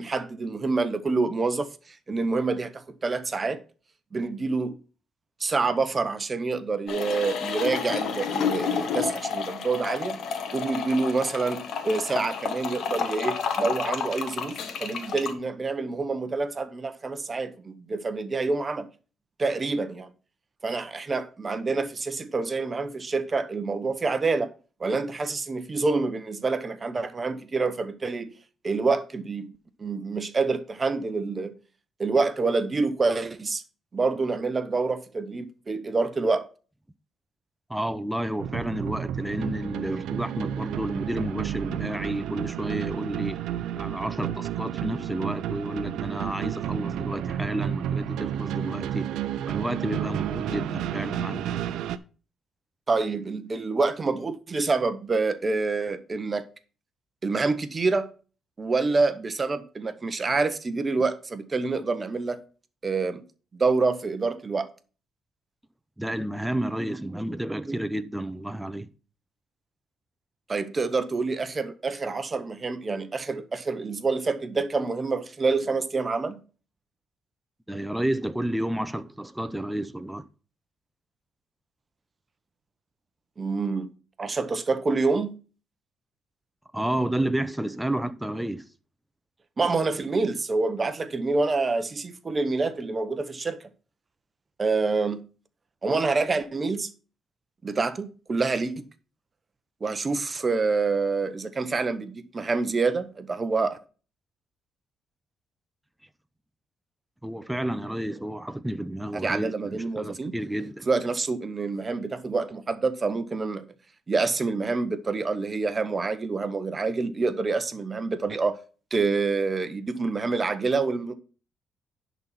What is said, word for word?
نحدد المهمة لكل موظف إن المهمة دي هتاخد ثلاث ساعات، بنديله ساعة بفر عشان يقدر يراجع التاسك عشان يبقى الجودة عالية، وبنديله مثلا ساعة كمان يقدر ايه لو عنده أي ظروف. فبالتالي بنعمل مهمة من ثلاث ساعات بنعملها في خمس ساعات، فبنديها يوم عمل تقريبا يعني. فأنا احنا عندنا في سياسة توزيع المهام في الشركة الموضوع فيه عدالة، ولا أنت حاسس إن في ظلم بالنسبة لك إنك عندك مهام كتيرة فبالتالي الوقت بي مش قادر تهندل الوقت ولا تديره كويس؟ برضه نعمل لك دورة في تدريب في إدارة الوقت. اه والله هو فعلا الوقت، لان الاستاذ احمد برضه المدير المباشر بتاعي كل شويه يقول لي على عشر تاسكات في نفس الوقت، ويقول لك انا عايز اخلص دلوقتي حالا والحاجات دي تخلص دلوقتي، فالوقت بيبقى مضغوط جدا فعلا عندي. طيب ال- الوقت مضغوط لسبب آه، انك المهام كتيرة، ولا بسبب انك مش عارف تدير الوقت فبالتالي نقدر نعمل لك آه، دورة في إدارة الوقت؟ ده المهام يا ريس، المهام بتبقى كتيره جدا والله عليه. طيب تقدر تقولي اخر اخر عشر مهام، يعني اخر اخر الاسبوع اللي فات ده كام مهمة خلال الخمس ايام عمل؟ ده يا ريس ده كل يوم عشر تاسكات يا ريس والله. امم عشر تاسكات كل يوم؟ اه وده اللي بيحصل، اساله حتى يا ريس. ما ما انا في الميلز، هو بيبعت لك الميل وانا سي سي في كل الميلات اللي موجودة في الشركة. آم، عموما هراجع الميلز بتاعته كلها ليك، وهشوف آه، اذا كان فعلا بيديك مهام زيادة يبقى هو هو فعلا يا ريس هو حاططني في دماغه حاجة يا علاقة ريس ما بين بشتغل الموظفين، كتير جدا. في الوقت نفسه ان المهام بتاخد وقت محدد، فممكن إن يقسم المهام بالطريقة اللي هي هام وعاجل وهام وغير عاجل، يقدر يقسم المهام بطريقة ت- يديكم المهام العاجلة والم...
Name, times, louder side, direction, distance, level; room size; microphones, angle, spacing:
voice 1, 0.0-3.6 4.1-4.8 5.4-10.2 10.5-18.9 19.4-20.1 20.6-24.5 24.8-28.3 28.6-29.5 29.8-31.5 32.0-33.6 33.9-36.4 52.9-56.5 57.2-58.1 58.6-62.4 62.8-63.2 63.5-64.7 70.5-76.4 83.4-83.9 84.2-85.3 89.6-93.6 94.6-95.2 95.8-96.9 97.6-98.8 99.8-103.8 109.2-110.3 110.9-113.6 114.1-118.6 118.9-121.2, right 3 dB, 30° right, 0.9 m, -27 dB
sound 1, 6.9-15.3, left 6 dB, 70° left, 1.4 m, -30 dB
voice 2, 37.7-43.4 43.8-49.1 49.5-51.5 66.0-68.9 77.7-80.2 86.7-88.7 107.2-110.9, right 1 dB, 5° right, 0.7 m, -31 dB
sound 2, 38.4-52.0, right 10 dB, 85° right, 0.5 m, -31 dB
10.5 x 4.1 x 5.7 m
cardioid pair, 90°, 0 cm